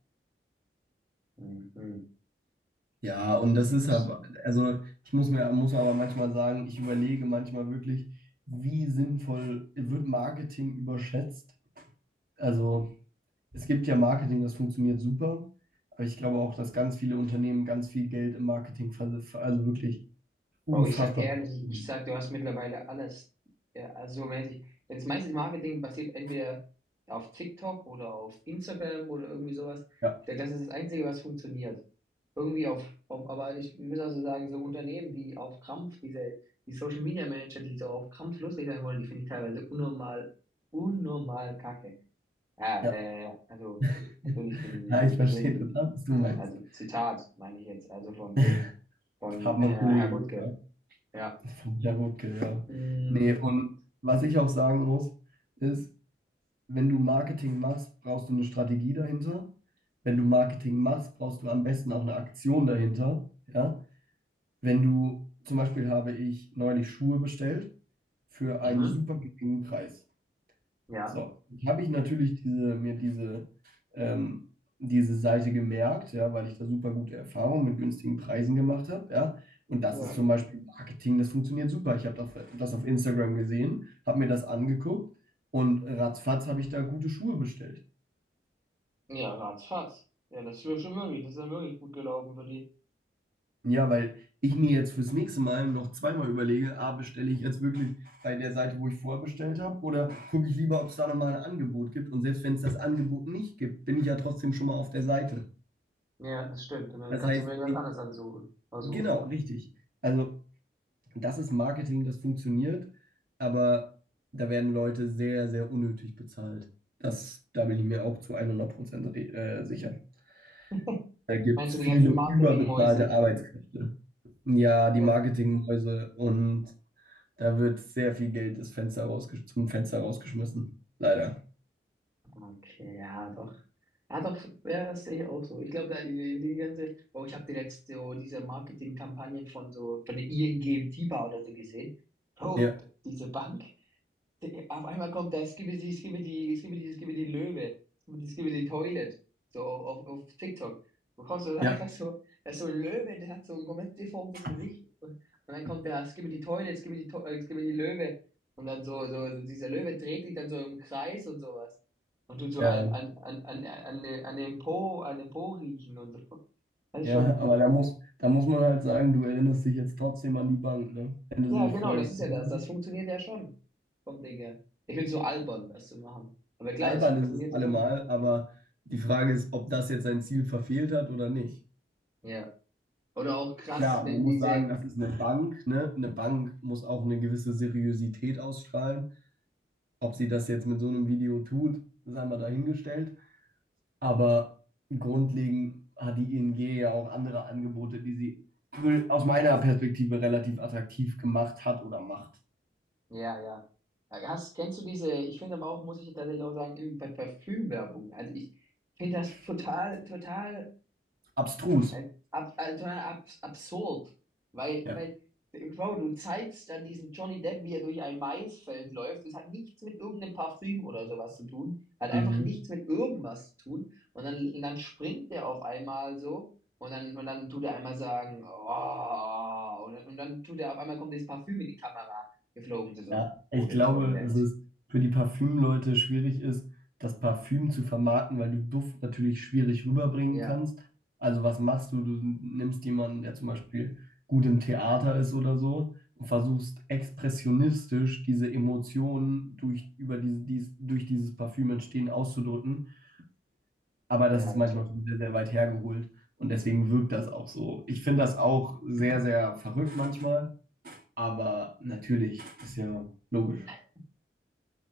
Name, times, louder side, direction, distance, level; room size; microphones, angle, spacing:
voice 1, 1.4-2.0 3.9-4.0 20.7-23.2 23.7-24.6 24.9-26.6 27.1-29.8 30.3-31.8 32.4-36.3 36.7-40.3 40.7-42.0 42.6-43.8 44.4-45.7 46.4-48.7 49.2-50.5 51.1-51.3 52.7-53.5 68.6-69.0 70.9-71.2 79.9-80.2 89.1-90.0 90.3-92.6 106.2-108.5 108.7-109.1 120.7-121.0 121.6-123.1 124.9-125.1 132.3-133.6 134.1-141.9 142.4-142.6 143.0-143.7 144.4-147.7 148.1-149.1 149.5-150.7 151.2-152.1 152.4-155.1 155.5-158.1 158.6-161.7 162.3-166.2 166.9-167.3 171.5-173.5 174.1-174.6 174.9-176.3 176.6-177.8 182.2-182.5 183.2-184.6 203.1-203.6 204.1-208.5 209.0-210.7 211.9-212.0 212.3-214.0 214.5-215.1 215.5-221.7 222.0-223.9 224.1-226.5 226.8-232.2 232.6-233.2 233.5-234.3 240.3-240.5 254.3-254.6 263.7-263.8, equal, 15° right, 2.6 m, -36 dB
voice 2, 3.0-4.8 5.1-8.1 8.5-11.3 12.4-12.9 13.5-15.4 16.0-20.0 20.7-21.3 21.6-21.8 30.0-30.1 42.8-42.9 43.8-46.4 48.4-48.7 49.4-50.5 51.6-52.6 53.1-53.7 54.0-55.1 55.6-55.9 56.7-59.5 60.0-63.2 63.5-63.8 64.6-67.7 68.3-69.9 71.1-73.5 73.9-74.4 74.8-79.4 79.7-85.1 85.5-87.8 93.6-94.1 94.4-105.4 107.1-107.7 108.8-109.7 110.0-110.3 111.2-112.9 113.4-113.9 114.3-116.7 117.0-120.0 120.4-120.7 121.3-121.6 121.9-123.9 124.5-126.7 127.1-130.7 131.0-131.4 142.6-142.7 151.6-151.8 162.6-162.9 167.0-172.6 176.8-178.5 178.9-181.5 183.8-189.1 190.0-191.8 192.1-193.1 194.0-194.5 194.9-198.3 198.7-202.3 211.4-212.0 214.9-215.0 222.1-222.5 233.1-234.5 234.9-236.6 237.0-240.7 241.2-244.0 244.3-245.9 246.2-252.8 254.1-256.1 256.4-260.5 260.8-263.7, equal, 55° right, 2.0 m, -28 dB
7.4 x 6.6 x 7.0 m
head